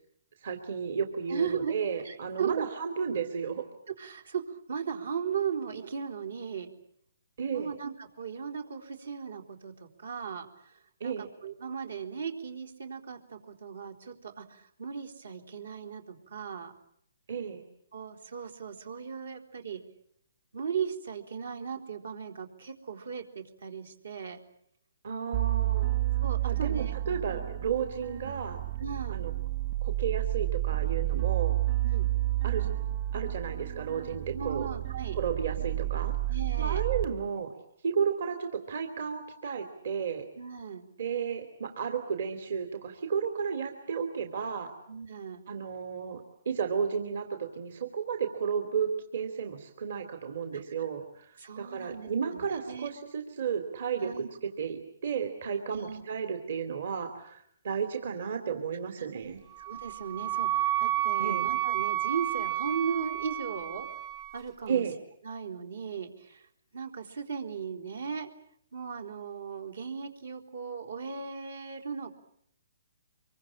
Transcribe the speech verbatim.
最近よく言うので、あの、まだ半分ですよ。そう、まだ半分も生きるのに、ええ。もうなんかこういろんなこう不自由なこととか、なんかこええ。う今までね、気にしてなかったことがちょっと、あ、無理しちゃいけないなとか、ええ。あ、そうそう、そういうやっぱり、無理しちゃいけないなっていう場面が結構増えてきたりして。あそう、あ、あでもとね例えば老人が、うん。あの、こけやすいとかいうのも、うん。あるあるじゃないですか、老人ってああ、こう、はい。転びやすいとか。えま、ああいえ。うのも、日頃からちょっと体幹を鍛えて、うん。で、ま、歩く練習とか日頃からやっておけば、うん。あの、いざ老人になった時にそこまで転ぶ危険性も少ないかと思うんあ、ですよ。だからそうなんですよ今から少ね。しずつ体力つけていって、体幹もええ。鍛えるっていうのは大事かなって思いますね。そうですよね。そう。だってまええ。だね、人生半分以上あるかもしれええ。ないのに、なんかすでにね、もうあの、現役をこう終えるの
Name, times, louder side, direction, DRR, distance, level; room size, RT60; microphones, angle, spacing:
voice 1, 0.4-3.6 7.4-7.7 11.0-11.3 17.3-17.6 25.0-25.9 26.4-28.6 29.1-29.3 29.8-31.6 32.4-32.7 33.1-34.7 35.1-36.2 36.6-37.5 37.8-40.2 41.0-44.7 45.5-54.1 54.6-59.4 61.2-61.5 64.7-64.9, right 6 dB, 60° right, 6 dB, 3.1 m, -33 dB
voice 2, 1.3-1.8 2.0-2.7 3.9-6.7 7.5-16.7 17.9-19.8 20.5-24.4 25.9-26.9 28.8-29.2 31.8-32.1 34.3-35.2 36.3-36.8 40.4-40.9 44.9-45.4 50.5-50.6 51.4-52.9 54.0-54.3 55.7-56.0 59.0-59.1 59.6-63.9 64.3-64.8 65.2-66.5 66.7-68.3 68.7-72.1, right 6 dB, 80° right, 5 dB, 4.0 m, -37 dB
sound 1, 25.3-37.1, right 16 dB, 45° right, 2.3 m, -30 dB
Wind instrument woodwind instrument, 59.6-64.4, right 14 dB, 30° right, 1.2 m, -31 dB
25.5 x 23.5 x 8.8 m, 0.69 s
hypercardioid pair, 145°, 0 cm